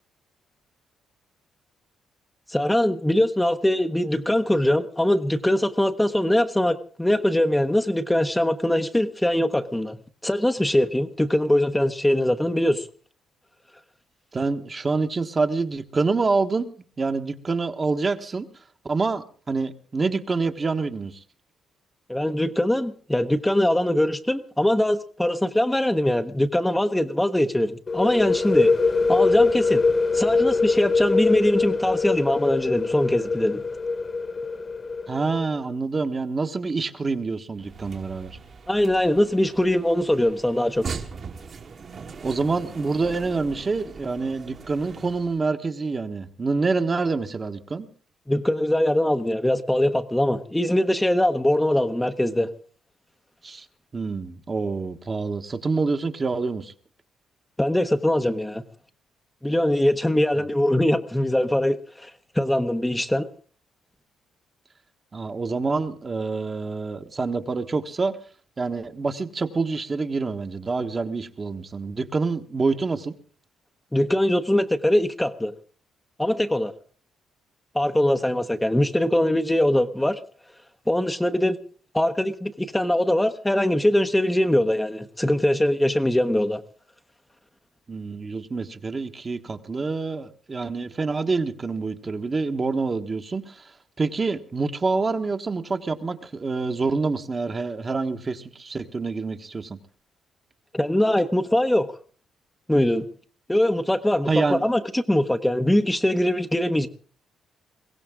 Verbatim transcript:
Serhan biliyorsun haftaya bir dükkan kuracağım ama dükkanı satın aldıktan sonra ne yapsam ne yapacağım yani nasıl bir dükkan açacağım hakkında hiçbir plan yok aklımda. Sadece nasıl bir şey yapayım? Dükkanın boyutunu falan şeylerini zaten biliyorsun. Sen şu an için sadece dükkanı mı aldın? Yani dükkanı alacaksın ama hani ne dükkanı yapacağını bilmiyorsun. E Ben dükkanı yani dükkanla adamla görüştüm ama daha parasını falan vermedim yani. Dükkandan vazgeç, vazgeçebilirim. Ama yani şimdi alacağım kesin. Sadece nasıl bir şey yapacağım bilmediğim için bir tavsiye alayım almadan önce dedim. Son kez bir dedim. Ha, anladım. Yani nasıl bir iş kurayım diyorsun o dükkanla beraber. Aynen aynen nasıl bir iş kurayım onu soruyorum sana daha çok. O zaman burada en önemli şey yani dükkanın konumu merkezi yani. N- Nere nerede mesela dükkan? Dükkanı güzel yerden aldım ya. Biraz pahalıya patladı ama. İzmir'de şeyde aldım. Bornova'da aldım merkezde. Hmm, o pahalı. Satın mı alıyorsun, kiralıyor musun? Ben direkt satın alacağım ya. Biliyorsun geçen bir yerden bir vurgun yaptım. Güzel para kazandım bir işten. Ha, o zaman eee sende para çoksa yani basit çapulcu işlere girme bence. Daha güzel bir iş bulalım sana. Dükkanın boyutu nasıl? Dükkan yüz otuz metrekare iki katlı. Ama tek oda. Arka odaları saymazsak yani. Müşterinin kullanabileceği oda var. Onun dışında bir de arkada iki, bir- iki tane daha oda var. Herhangi bir şey dönüştürebileceğim bir oda yani. Sıkıntı yaşa- yaşamayacağım bir oda. Hmm, yüz otuz metrekare iki katlı yani fena değil dükkanın boyutları bir de Bornova'da diyorsun. Peki mutfağı var mı yoksa mutfak yapmak e, zorunda mısın eğer he- herhangi bir fast food sektörüne girmek istiyorsan? Kendine ait mutfağı yok muydu? Yok yok mutfak var. Ha Mutfak var yani ama küçük bir mutfak yani. Büyük işlere gire, giremeyecek.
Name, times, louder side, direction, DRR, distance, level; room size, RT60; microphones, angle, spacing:
voice 1, 2.5-12.9 22.1-28.7 29.1-29.8 30.1-33.6 38.7-40.9 48.3-52.5 57.6-58.6 59.4-63.3 73.9-75.5 76.2-76.7 77.7-80.2 80.9-81.6 81.9-86.6 100.7-101.9 102.7-103.1 103.5-106.9, left 1 dB, 10° left, 7 dB, 0.9 m, -22 dB
voice 2, 14.3-16.7 17.0-18.5 18.8-21.1 35.1-38.4 42.2-47.9 53.4-53.6 53.9-56.7 65.1-68.1 68.6-73.1 87.9-93.6 94.0-99.8 104.3-104.6, right 4 dB, 30° right, 7 dB, 1.3 m, -26 dB
sound 1, 27.9-35.5, left 4 dB, 35° left, 1.4 m, -23 dB
sound 2, 37.5-45.4, right 5 dB, 50° right, 1.6 m, -40 dB
21.5 x 16.5 x 3.7 m, 0.41 s
cardioid pair, 90°, 0 cm